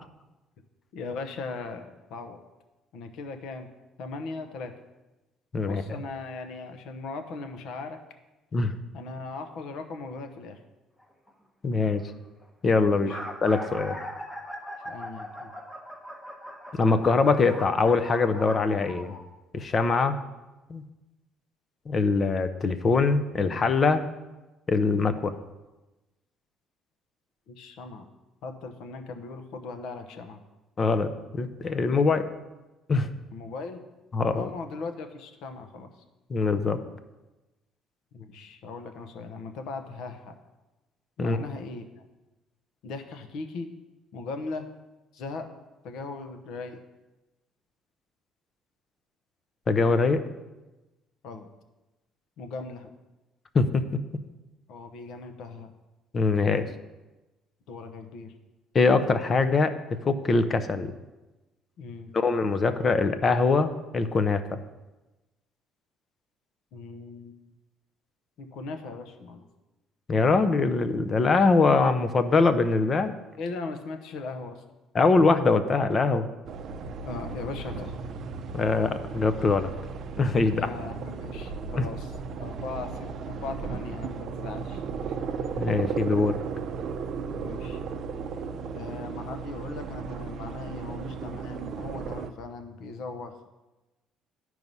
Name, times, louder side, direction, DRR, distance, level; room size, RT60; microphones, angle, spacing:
voice 1, 0.9-2.4 2.9-3.7 4.0-4.7 5.7-8.0 8.9-10.6 12.9-13.2 14.8-15.6 27.5-28.1 28.4-30.4 33.3-33.8 34.3-36.0 38.1-40.4 41.2-42.1 42.8-43.7 44.1-44.7 45.1-45.5 45.8-46.8 51.2-51.5 52.4-52.9 54.7-55.7 57.7-58.3 61.8-62.1 66.7-67.4 68.4-69.5 73.4-74.6 77.0-78.0 80.5-84.8 87.3-87.8 88.7-93.5, left 3 dB, 65° left, 7 dB, 0.9 m, -38 dB
sound 1, 11.0-11.3 12.1-12.2 12.4-12.5 12.9-19.2, left 1 dB, 10° left, 0.9 m, -40 dB
voice 2, 11.6-12.0 12.6-13.1 13.4-14.0 16.8-19.1 19.5-20.2 20.7-20.8 21.9-24.0 24.7-25.4 30.8-32.3 32.9-33.1 34.1-34.5 36.3-36.8 41.2-41.4 49.7-50.2 53.5-54.0 56.1-56.7 58.7-59.7 60.0-60.9 62.1-64.6 70.1-73.1 74.9-76.3 78.5-79.7 80.2-80.7 81.8-81.9 85.6-86.4, left 4 dB, 30° left, 10 dB, 0.6 m, -23 dB
sound 2, 76.5-92.3, right 5 dB, 50° right, 0.6 m, -35 dB
10.5 x 4.7 x 5.4 m, 1.1 s
cardioid pair, 145°, 0 cm